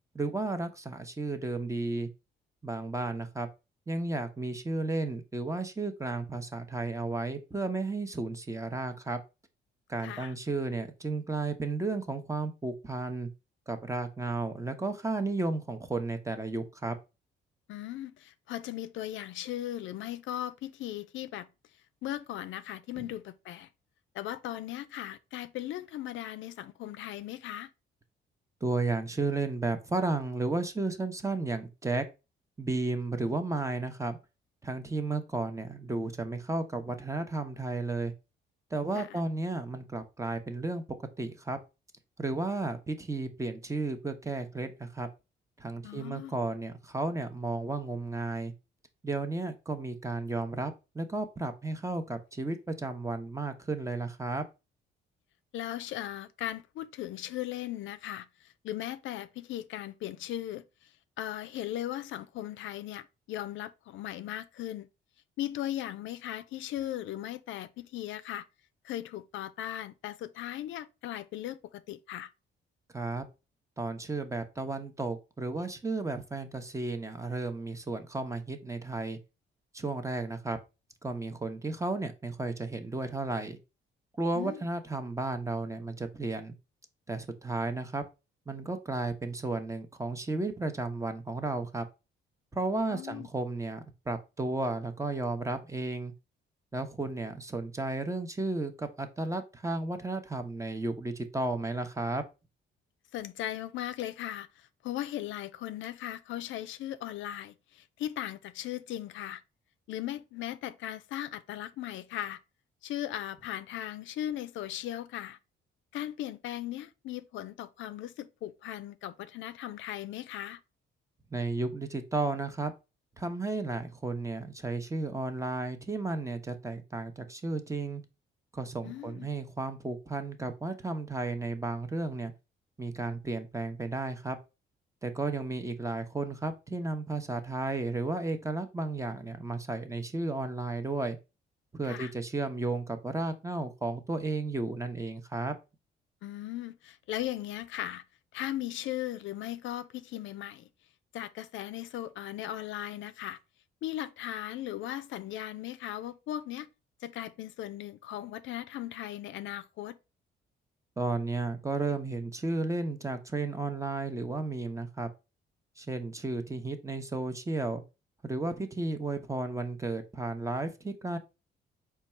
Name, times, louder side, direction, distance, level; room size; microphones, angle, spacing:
voice 1, 0.1-2.1 2.6-3.5 3.9-9.2 9.9-13.3 13.7-16.9 28.6-32.0 32.6-34.2 34.6-38.1 38.7-40.8 41.2-41.6 42.2-45.1 45.6-48.5 49.0-54.4 72.9-73.2 73.8-79.2 79.7-80.6 81.0-83.6 84.2-86.5 87.1-88.0 88.5-91.9 92.5-96.1 96.7-102.2 121.3-122.7 123.2-128.0 128.5-132.3 132.8-134.4 135.0-141.2 141.7-145.6 161.0-165.1 165.8-167.8 168.2-171.2, right 3 dB, 15° right, 0.7 m, -33 dB
voice 2, 10.0-10.3 17.7-21.5 22.0-23.7 24.1-27.7 38.9-39.2 45.8-46.4 55.5-60.9 61.2-64.9 65.4-68.4 68.8-72.3 84.3-84.6 92.7-93.3 103.1-109.4 109.9-112.4 112.8-115.4 115.9-120.6 128.8-129.3 141.9-142.1 146.2-148.0 148.3-150.7 151.1-153.4 153.8-156.7 157.0-160.0, left 13 dB, 75° left, 0.4 m, -38 dB
4.4 x 2.3 x 4.2 m
cardioid pair, 90°, 20 cm